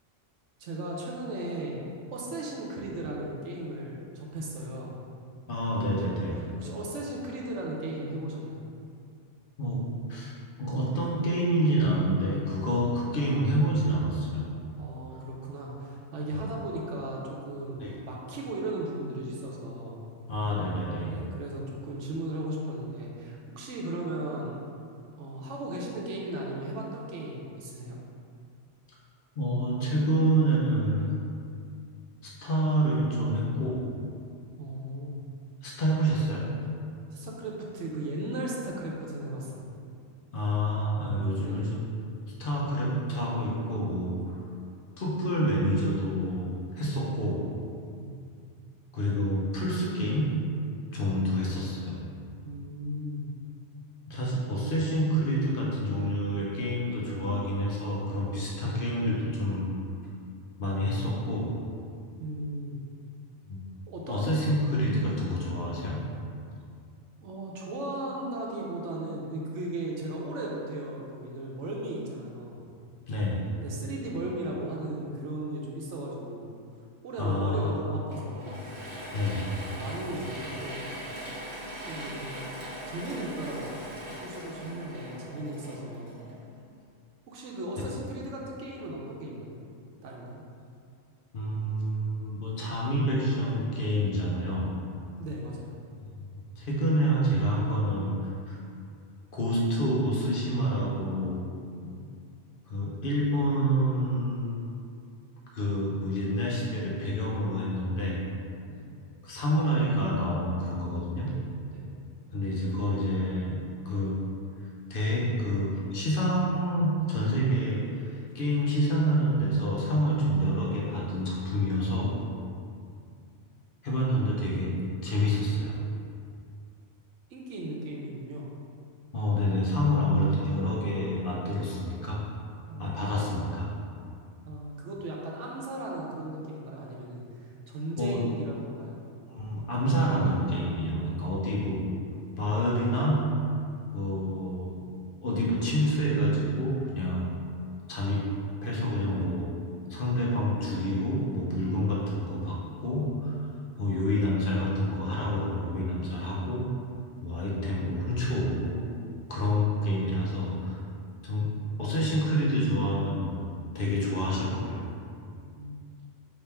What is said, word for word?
제가 최근에 어쌔신 크리드라는 게임을 접했어요. 아, 네네네. 혹시 어쌔신 크리드라는 게임 해보셨나요? 뭐, 그 어떤 게임인지는 아는데, 그거, 그 게임은 해보진 않았어요. 어, 그렇구나. 아, 이게 하다 보니까 조금 네. 막히고 이러는 부분들이 있어서, 아, 네네네. 네, 그래서 조금 질문을 하고 싶었는데, 혹시 그러면, 어, 하고 계시는 게임이나 아니면 해봤던 게임 있으세요? 어, 최근에는 스타를 좀 했고, 어, 스타 해보셨어요? 스타크래프트, 그 옛날 스타크래프트는 해봤어요. 아, 아, 요즘, 네. 요즘 스타크래프트 하고 있고, 뭐, 풋볼 매니저도 했었고, 그리고 플스 게임 좀도 했었어요. 음, 사실 어쌔신 크리드 같은 종류의 게임도 좋아하긴 해서 그런 비슷한 게임들도 좀 많이 했었고, 음, 어떤, 어쌔신 크리드 같은 거 좋아하세요? 어, 좋아한다기보다는, 근데 그게 제가 오래 못해요. 그 옛날에 멀미 있잖아요. 네. 네, 쓰리디 멀미라고 하는 그런 게 좀 있어가지고, 오래 하면 머리가 아, 너무 아파서 네. 많이는 못했는데, 그, 재미는 있더라고요. 소스로시 했는데 재미는 있어서. 혹시 그 네. 어쌔신 크리드 같은 게임은 어떤 게 있나요? 다른 거? 음, 뭐, 잠입 액션 게임이잖아요. 네, 맞아요. 최근에 제가 한 거는 고스트 오브 스시마라고 그 일본 그 뭐 옛날 시대를 배경으로 했는데 그 사무라이가 나오는 그런 거거든요. 네. 근데 이제 그거 이제 그 대, 그 시상 전 세계 게임 시상하는 데서 상을 좀 여러 개 받은 작품이어서 해봤는데 되게 재밌었어요. 인기 있는 게임이군요. 어, 네네. 상을 아무래도 여러 개 만들었으니까, 아, 음, 받았으니까. 아, 그것도 약간 암살하는 그런 느낌인가요? 아니면은 뭐, 전쟁 이런 건가요? 음, 암살하는 게임이에요. 그러니까 어디 뭐, 마을이나 뭐, 어디 뭐 침수해가지고 그냥 잠입해서 그냥 뭐 상대방 죽이고 뭐 물건 같은 거 받고 뭐 요인 암살 같은 거 하라 그러면 요인 암살하고 뭐 아이템 뭐 훔쳐오고 그런 게임이라서 좀 어쌔신 크리드 좋아하면 되게 좋아하실 거예요.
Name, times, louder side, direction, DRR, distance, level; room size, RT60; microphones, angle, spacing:
voice 1, 0.6-1.8 2.1-4.9 6.3-8.6 14.8-20.0 21.1-24.6 25.2-28.0 34.6-35.2 37.1-39.7 41.4-41.9 48.0-48.1 52.4-53.3 62.2-62.8 63.9-64.3 64.8-65.0 67.2-72.6 73.6-76.6 77.0-78.6 79.7-80.9 81.9-82.4 82.9-83.7 84.1-86.1 87.3-89.6 90.0-90.4 95.2-95.7 101.8-102.0 108.7-108.9 111.7-111.9 122.9-123.0 127.3-128.5 132.7-133.2 134.5-139.0 165.3-165.8, right 1 dB, 85° right, -2 dB, 1.0 m, -36 dB
voice 2, 5.5-6.4 9.6-9.8 10.1-10.3 10.6-14.5 16.3-16.4 17.8-17.9 20.3-21.1 29.4-31.1 32.2-33.8 35.6-36.5 40.3-41.8 42.4-44.4 45.0-47.4 48.9-50.3 50.9-52.0 54.1-59.7 60.6-61.5 63.5-63.6 64.1-66.0 73.1-73.4 77.2-77.7 79.1-79.5 87.8-87.9 91.3-94.7 96.0-96.1 96.6-98.6 99.3-101.4 102.7-104.5 105.5-108.2 109.2-111.3 112.3-114.2 114.9-122.2 123.8-124.8 125.0-125.8 129.1-132.2 132.8-133.7 138.0-138.2 139.3-141.9 142.4-143.2 143.9-144.8 145.2-147.3 147.9-148.2 148.6-149.5 149.9-153.4 153.8-156.7 157.2-158.8 159.3-160.8 161.2-161.5 161.8-163.5 163.7-164.8, equal, 55° left, -4 dB, 0.8 m, -28 dB
Mechanisms / Drill, 78.1-86.7, equal, 50° right, 1.1 m, -41 dB
3.5 x 2.9 x 4.3 m, 2.4 s
omnidirectional pair, 1.2 m